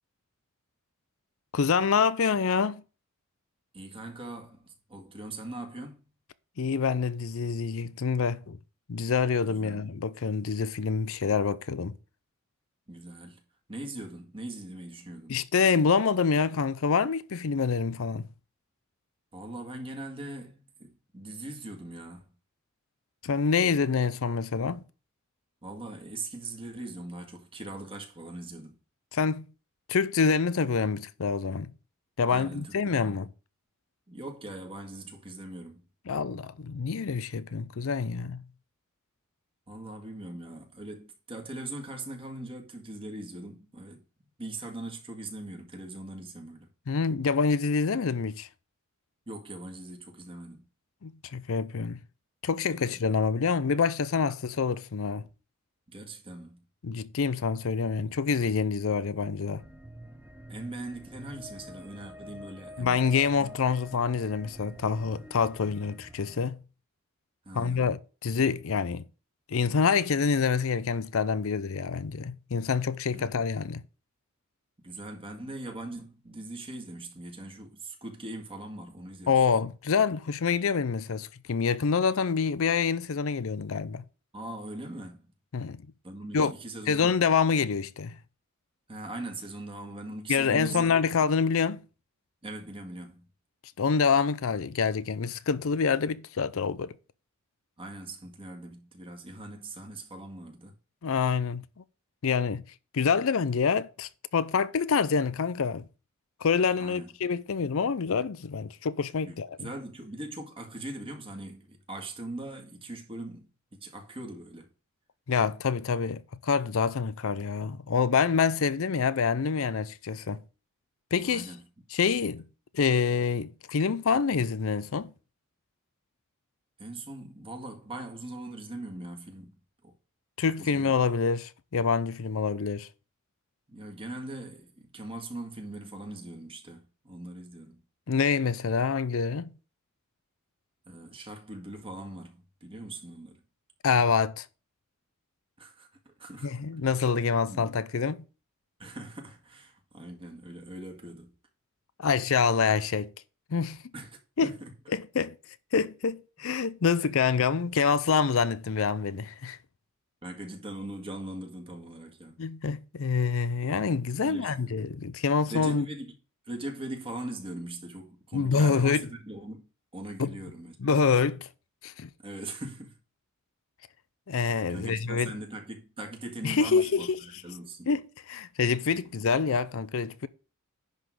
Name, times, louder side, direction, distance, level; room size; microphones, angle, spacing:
voice 1, 1.5-2.8 6.6-8.6 8.9-11.9 15.3-18.3 23.2-24.8 29.1-29.4 29.9-31.7 32.2-33.3 36.1-38.4 46.9-48.5 51.0-52.0 52.4-55.3 56.8-59.6 62.8-66.6 67.5-69.0 69.5-73.8 79.3-84.0 85.5-85.8 86.3-86.5 86.9-88.1 90.3-91.8 93.8-96.9 101.0-101.6 102.2-102.6 102.9-105.9 106.4-109.7 115.3-120.4 121.1-121.5 121.9-122.4 122.7-125.1 130.4-132.9 138.1-139.5 143.8-144.5 146.4-148.2 152.0-153.1 153.5-153.8 154.4-154.5 154.9-155.3 155.7-159.6 162.4-165.8 168.3-169.1 170.2-170.3 170.8-171.5 171.8-172.1 174.3-175.3 176.4-177.2 177.9-178.0 178.3-180.3, left 5 dB, 65° left, 0.5 m, -26 dB
voice 2, 3.7-6.1 9.4-9.9 12.9-13.4 13.7-15.4 19.3-22.3 25.6-28.8 32.3-33.2 34.1-35.9 39.7-44.0 44.4-46.7 49.3-50.6 52.7-53.0 55.9-56.6 60.5-63.0 63.4-63.5 67.4-67.9 73.1-73.4 74.8-79.4 84.3-85.3 86.0-87.1 88.9-91.3 92.4-93.2 97.8-100.7 106.8-107.1 109.2-113.4 113.7-114.7 121.2-121.6 126.8-129.6 129.8-129.9 130.4-131.1 133.7-137.8 140.9-143.4 145.6-146.5 147.5-147.7 148.8-151.3 153.9-154.7 160.2-162.4 164.2-164.8 165.5-166.1 166.5-169.7 169.9-171.0 172.2-173.0 174.7-177.1 177.4-177.9, right 2 dB, 25° right, 2.0 m, -41 dB
sound 1, 59.6-66.4, equal, 10° right, 0.9 m, -47 dB
10.5 x 3.9 x 6.2 m
head